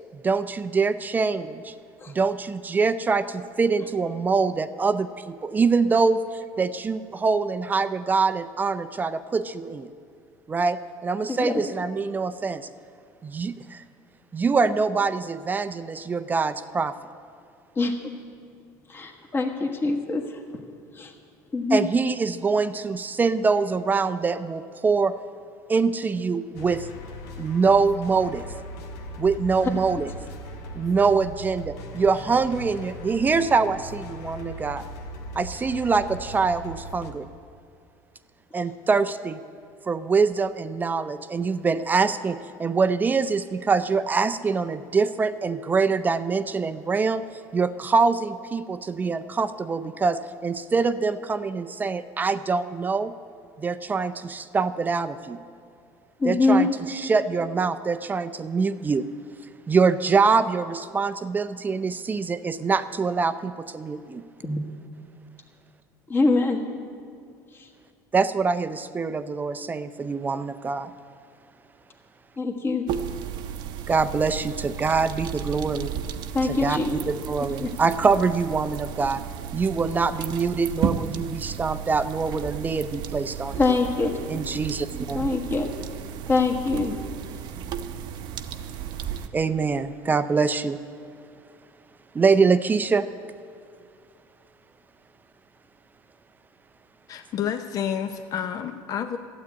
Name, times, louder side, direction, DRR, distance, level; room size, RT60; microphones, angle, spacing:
voice 1, 0.2-1.7 2.1-6.2 6.6-9.9 10.5-12.7 13.2-13.8 14.3-16.9 21.7-25.2 25.7-26.9 27.4-28.5 29.2-30.1 30.8-34.8 35.4-37.3 38.5-39.4 39.9-47.2 47.5-53.1 53.6-55.4 56.2-56.7 57.0-59.1 59.7-64.2 68.1-70.9 73.9-75.9 76.6-76.8 77.1-79.2 79.5-83.6 84.3-85.3 89.3-90.8 92.1-93.1, right 4 dB, 20° right, 12 dB, 0.5 m, -24 dB
voice 2, 11.3-11.6 17.7-18.1 18.9-20.4 20.9-21.1 21.5-21.8 29.6-29.7 56.2-56.7 64.4-64.6 66.1-66.6 67.5-67.7 72.4-72.8 76.3-76.9 77.6-77.7 83.6-84.1 85.1-85.7 86.3-86.9, left 3 dB, 25° left, 2 dB, 1.4 m, -24 dB
sound 1, 26.5-37.1, left 1 dB, 85° left, 1.5 m, -39 dB
Slow Pan Frying, 72.9-89.3, right 8 dB, 60° right, 0.7 m, -34 dB
voice 3, 97.1-99.2, left 8 dB, 45° left, 7 dB, 0.6 m, -29 dB
12.5 x 8.2 x 9.5 m, 2.4 s
supercardioid pair, 115°, 9 cm